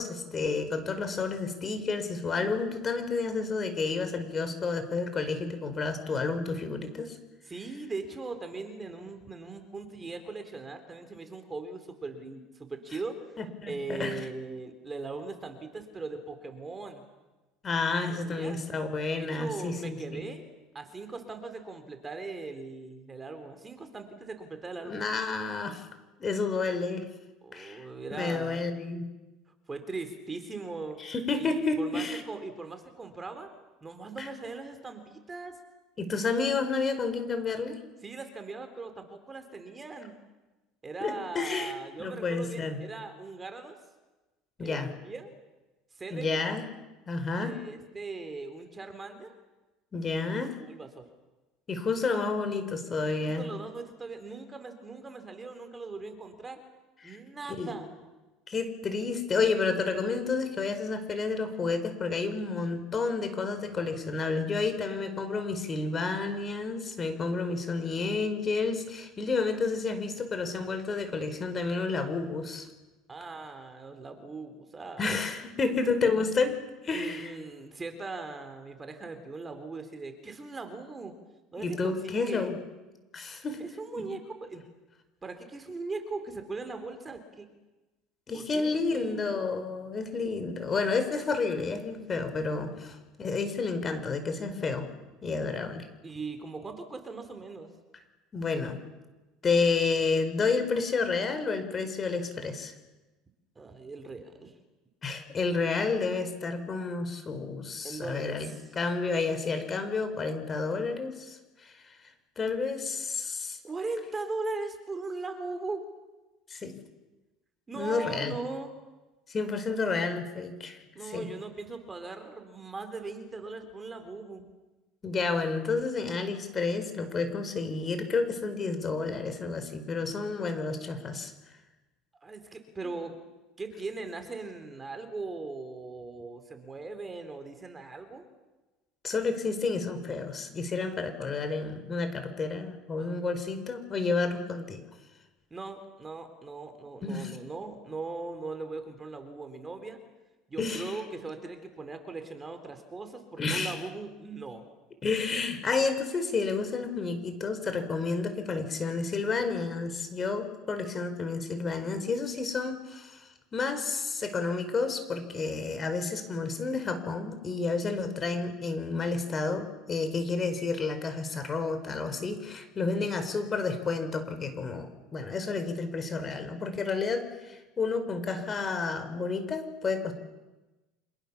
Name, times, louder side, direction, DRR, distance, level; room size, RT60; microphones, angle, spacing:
voice 1, 0.0-7.1 13.4-14.2 17.6-20.3 24.8-25.9 26.2-27.1 27.5-27.9 28.2-29.1 31.0-32.2 34.2-34.3 36.0-37.8 41.0-42.8 44.6-44.9 46.1-46.7 47.1-47.6 49.9-50.6 51.7-53.4 57.0-57.2 57.6-57.8 58.5-72.7 75.0-76.6 76.8-77.3 81.6-82.6 83.1-83.6 84.0-84.1 88.3-94.9 95.2-95.9 98.3-98.8 99.4-102.7 105.0-112.0 112.4-113.6 116.5-116.8 117.8-118.3 119.3-120.8 121.0-121.3 125.0-131.3 132.8-133.0 139.0-144.9 147.0-147.3 150.6-150.9 153.4-153.8 155.0-180.1, left 4 dB, 30° left, 9 dB, 4.7 m, -30 dB
voice 2, 7.5-13.4 13.7-17.0 18.1-18.6 19.2-20.5 20.7-25.1 27.4-28.6 29.7-31.1 31.4-31.5 31.8-33.5 33.8-35.6 38.0-40.2 40.8-43.8 44.6-45.3 45.9-46.4 47.4-49.4 50.6-51.1 53.2-56.6 57.0-57.9 73.1-75.2 76.9-81.2 81.5-82.5 83.6-84.7 85.2-87.5 88.3-89.2 96.0-97.7 103.6-104.5 107.8-108.7 113.6-115.9 117.7-118.7 120.9-124.5 132.2-133.2 133.6-138.3 143.0-143.2 145.5-150.0 150.5-154.7 172.9-173.2, right 3 dB, 20° right, 7 dB, 3.7 m, -39 dB
30.0 x 27.0 x 7.2 m, 1.1 s
supercardioid pair, 115°, 0 cm